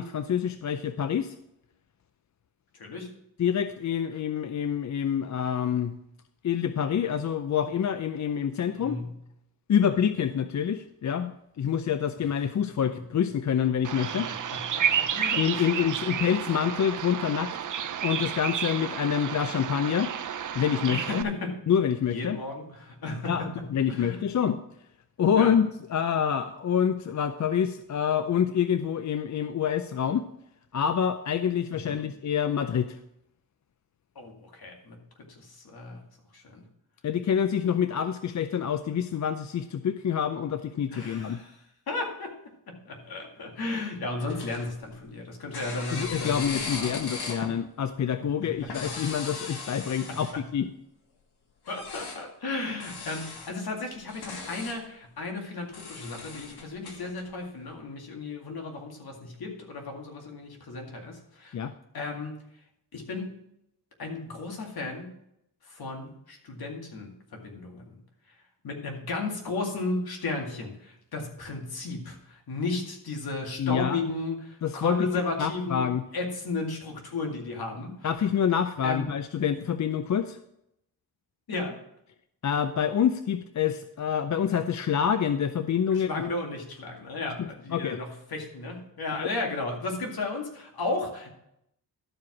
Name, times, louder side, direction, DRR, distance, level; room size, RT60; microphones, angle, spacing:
voice 1, 0.0-1.4 3.4-5.9 6.4-9.0 9.7-14.3 15.4-20.1 20.5-21.2 21.7-22.4 23.2-24.6 25.2-30.3 30.7-33.0 37.0-41.4 45.9-50.7 61.5-61.7 73.6-74.0 74.6-75.1 75.4-76.0 78.0-80.4 82.4-86.1 87.4-88.0 89.2-89.3, left 8 dB, 50° left, 11 dB, 0.5 m, -27 dB
voice 2, 2.8-3.1 8.8-9.1 14.1-15.8 20.9-21.6 22.1-23.5 23.9-24.2 25.3-25.5 31.9-32.1 34.2-35.0 35.3-36.0 36.3-36.6 40.9-41.5 41.9-42.3 42.7-47.3 48.4-48.9 50.1-50.2 51.7-61.5 61.9-62.3 62.9-63.3 64.0-65.1 65.7-68.0 68.6-75.8 76.1-78.0 78.8-79.1 81.5-81.8 85.9-91.3, left 3 dB, 75° left, 1 dB, 2.2 m, -34 dB
Bird vocalization bird call bird song, 13.8-21.2, right 9 dB, 55° right, 0.6 m, -31 dB
sound 1, 44.2-45.1 45.5-47.6 48.6-50.5 51.7-52.2 52.8-53.5 54.0-54.8 55.7-57.2, left 4 dB, 90° left, 1.5 m, -38 dB
12.5 x 4.9 x 5.9 m, 0.80 s
cardioid pair, 70°, 38 cm